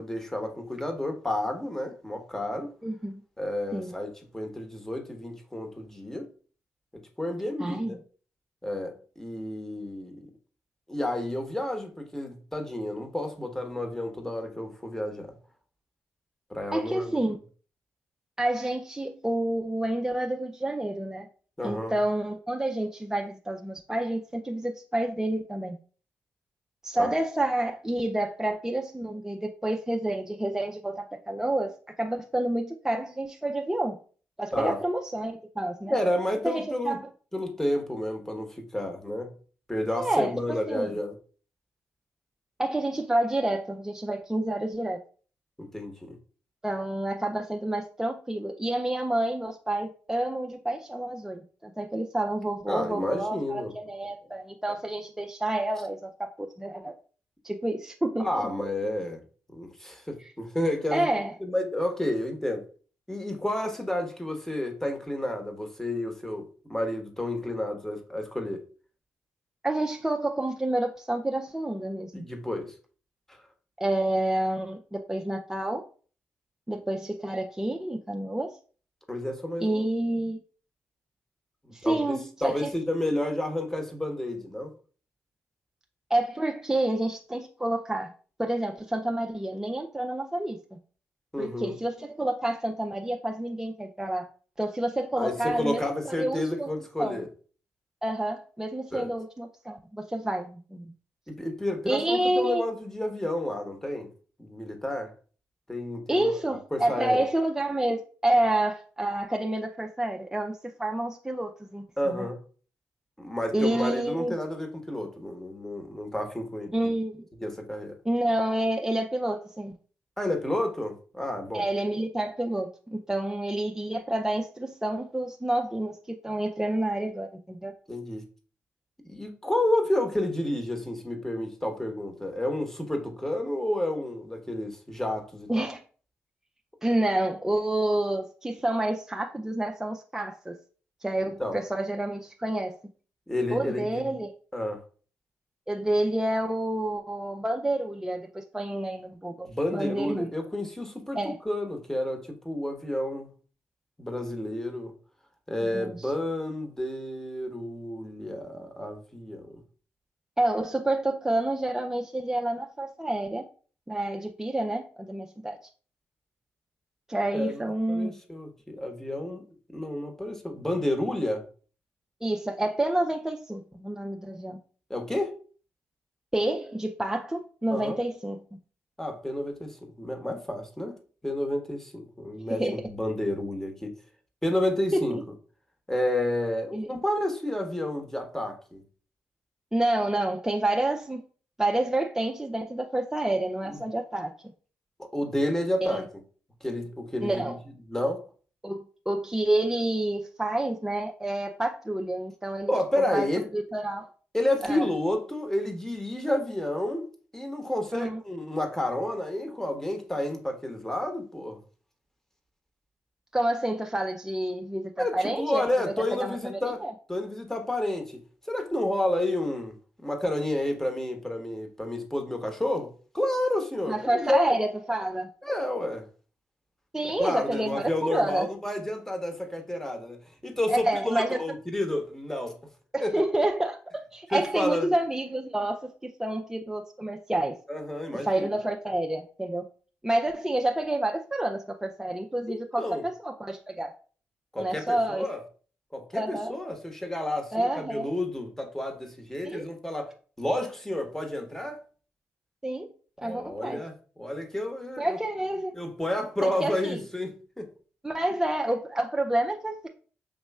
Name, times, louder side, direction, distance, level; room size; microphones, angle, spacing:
voice 1, 0.0-2.7 3.4-6.2 7.2-8.0 8.6-10.2 10.9-15.3 16.5-17.2 21.6-21.9 27.0-27.1 34.5-34.8 35.9-37.0 37.3-39.3 39.7-41.1 45.6-46.2 52.7-53.7 58.2-59.2 59.5-61.1 61.4-62.6 63.1-68.6 72.1-72.7 73.3-73.4 79.1-79.8 81.8-84.7 91.3-91.7 95.2-97.3 98.9-99.1 101.3-104.1 104.4-105.1 105.7-107.2 112.0-112.4 113.2-116.9 117.4-118.0 120.2-121.6 127.9-128.2 129.1-135.7 141.4-141.6 143.3-144.1 144.5-144.8 149.5-153.3 154.0-154.9 155.5-159.5 167.3-167.6 167.9-169.4 169.7-171.4 174.9-175.3 177.7-178.0 179.0-181.0 181.2-183.9 184.4-185.2 185.9-188.8 193.7-193.8 195.0-196.0 196.6-197.5 197.9-198.2 202.7-203.4 204.3-207.1 207.3-211.6 215.0-216.8 217.1-218.2 218.5-219.7 220.0-224.5 225.4-226.1 227.0-232.6 233.0-233.1 234.3-234.9 237.7-238.5 242.5-243.0 244.5-245.4 245.9-251.8 253.2-255.2 255.7-257.7, left 1 dB, 10° left, 1.2 m, -30 dB
voice 2, 2.8-3.2 3.7-3.9 7.6-7.9 16.7-17.4 18.4-21.3 21.6-25.8 26.8-31.7 32.0-34.0 34.4-35.9 36.4-37.0 39.9-40.9 42.6-45.0 46.6-57.0 57.4-58.3 60.2-60.3 60.9-61.3 69.6-72.3 73.8-75.8 76.7-78.5 79.6-80.4 81.7-82.7 86.1-88.1 88.4-90.8 91.4-94.3 94.6-97.2 98.0-100.9 101.9-102.7 106.1-110.5 110.8-112.3 113.5-114.3 116.7-117.3 118.0-119.7 121.5-126.0 126.2-127.7 135.5-135.8 136.8-140.6 141.0-142.8 143.5-144.3 145.7-149.5 149.7-150.3 151.1-151.4 155.6-156.1 160.4-163.4 163.9-165.6 167.1-168.2 172.2-174.6 176.3-178.4 182.6-182.8 184.9-185.2 186.7-186.9 189.7-191.2 191.6-194.3 195.8-196.1 197.2-197.6 198.6-202.7 203.1-204.1 204.6-204.9 207.9-208.2 213.3-215.7 216.2-216.9 223.9-225.3 226.9-228.5 230.7-231.4 232.9-235.9 236.2-237.6 238.2-239.6 240.0-243.9 244.6-245.3 246.1-246.5 247.5-248.1 249.4-249.6 252.6-252.9 253.2-253.8 255.0-255.7 256.4-257.0 258.0-259.9, right 1 dB, 10° right, 0.5 m, -29 dB
5.2 x 3.0 x 2.3 m
hypercardioid pair, 40°, 6 cm